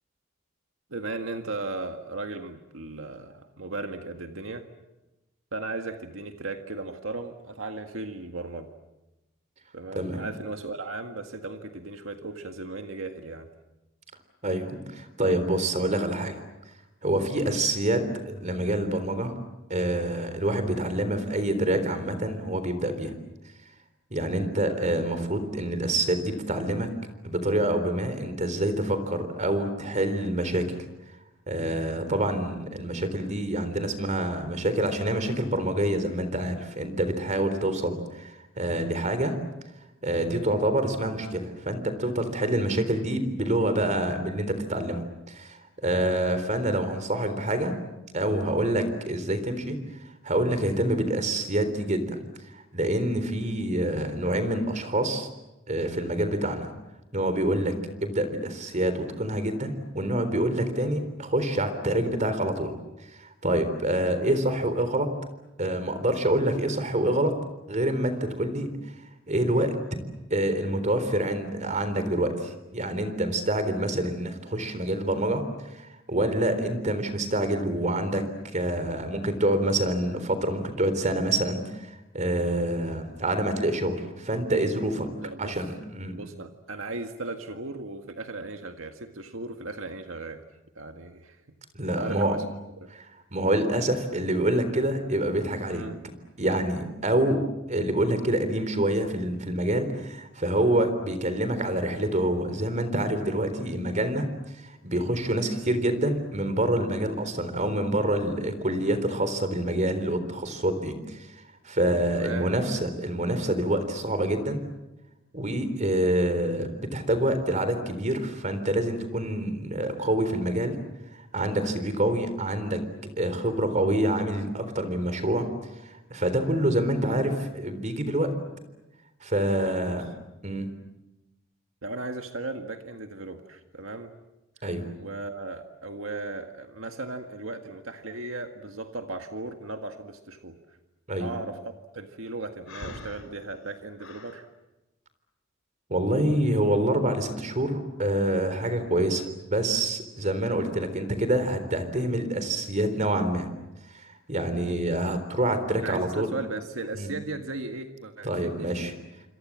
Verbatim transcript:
بما ان انت راجل مبرمج قد الدنيا، فانا عايزك تديني تراك كده محترم اتعلم فيه البرمجه. تمام، انا عارف ان تمام. هو سؤال عام بس انت ممكن تديني شويه اوبشنز بما اني جاهل يعني. ايوه. طيب بص اقول لك على حاجه. هو في اساسيات لمجال البرمجه. آه الواحد بيتعلمها في اي تراك عامه هو بيبدا بيها. يعني انت آه، المفروض ان الاساسيات دي بتتعلمك بطريقه او بما انت ازاي تفكر او تحل مشاكل. آه طبعا المشاكل دي عندنا اسمها مشاكل عشان هي مشاكل برمجيه، زي ما انت عارف انت بتحاول توصل آه لحاجه. آه، دي تعتبر اسمها مشكله، فانت بتفضل تحل المشاكل دي بلغه بقى باللي انت بتتعلمه. آه، فانا لو هنصحك بحاجه او هقول لك ازاي تمشي، هقول لك اهتم بالاساسيات دي جدا. لان في آه، نوعين من الاشخاص آه، في المجال بتاعنا. نوع بيقول لك ابدا بالاساسيات واتقنها جدا، والنوع بيقول لك تاني خش على التراك بتاعك على طول. طيب آه، ايه صح وايه غلط؟ آه، ما اقدرش اقول لك ايه صح وايه غلط غير اما انت تقول لي ايه الوقت آه، المتوفر عند عندك دلوقتي. يعني انت مستعجل مثلا انك تخش مجال البرمجة، ولا انت مش مستعجل وعندك آه، ممكن تقعد مثلا فترة، ممكن تقعد سنة مثلا آه، على ما تلاقي شغل؟ فانت ايه ظروفك لا عشان بص، بص مم. لا انا عايز ثلاث شهور وفي الاخر الاقيني شغال، ست شهور وفي الاخر الاقيني شغال يعني. انت لا، ما عارف المشاكل. هو ما هو للأسف اللي بيقول لك كده يبقى بيضحك عليك. امم يعني أو اللي بيقول لك كده قديم شوية في ال- في المجال، فهو بيكلمك على رحلته هو. زي ما أنت عارف دلوقتي مجالنا بيخشوا ناس كتير جدا من بره المجال أصلا، أو من بره الكليات الخاصة بالمجال والتخصصات دي. تمام. فالمنافسة المنافسة دلوقتي صعبة جدا، وبتحتاج وقت لعدد كبير. فانت لازم تكون آه، قوي في المجال، عندك سي في قوي، عندك آه، خبرة قوية، عامل اكتر من مشروع. فده كله زي ما انت عارف بيجي بالوقت. ف بص، مم. لو انا عايز اشتغل باك اند ديفلوبر، تمام، ايوه. و... ومثلا الوقت المتاح ليا بالظبط اربع شهور، من اربع شهور لست شهور، اعرف ايوه. اتقن في لغه ما واشتغل بيها باك اند ديفلوبر. والله هو الاربع لست شهور آه حاجة كويسة، بس زي ما انا قلت لك انت كده هت- هتهمل الاساسيات نوعا ما. يعني هتروح على انا التراك عايز على اسال سؤال طول. بس، هي الاساسيات ديت مم. زي ايه؟ ما طيب تفيدني ماشي. فيها.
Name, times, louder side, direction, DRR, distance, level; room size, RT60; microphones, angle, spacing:
voice 1, 0.9-4.7 5.5-8.7 9.7-13.5 17.4-17.6 24.7-24.9 85.2-85.6 86.1-90.4 90.8-91.4 91.9-92.4 92.8-92.9 95.7-96.0 112.1-112.6 129.6-130.1 131.8-134.1 135.0-140.6 141.2-144.5 155.8-159.0, right 2 dB, 85° right, 6 dB, 1.9 m, -36 dB
voice 2, 14.4-16.3 17.0-19.3 19.7-23.1 24.1-26.9 27.2-30.8 31.5-39.3 40.0-47.7 48.1-49.8 50.2-52.2 52.5-55.3 55.7-56.7 57.1-57.7 58.0-62.7 63.2-65.1 65.6-67.3 67.7-68.7 69.3-69.8 70.3-78.2 78.5-81.8 82.1-85.1 85.4-86.1 91.7-92.4 92.9-95.8 96.4-104.3 104.6-111.3 111.6-114.6 115.3-120.7 121.3-122.8 123.2-125.5 125.8-128.3 129.2-130.1 130.4-130.7 134.6-134.8 141.1-141.3 145.9-153.5 153.9-156.3 156.9-157.1 158.2-158.9, right 1 dB, 35° right, 10 dB, 3.8 m, -26 dB
Breathing, 142.7-144.4, left 2 dB, 85° left, 4.3 m, -42 dB
28.0 x 27.0 x 7.5 m, 1.0 s
head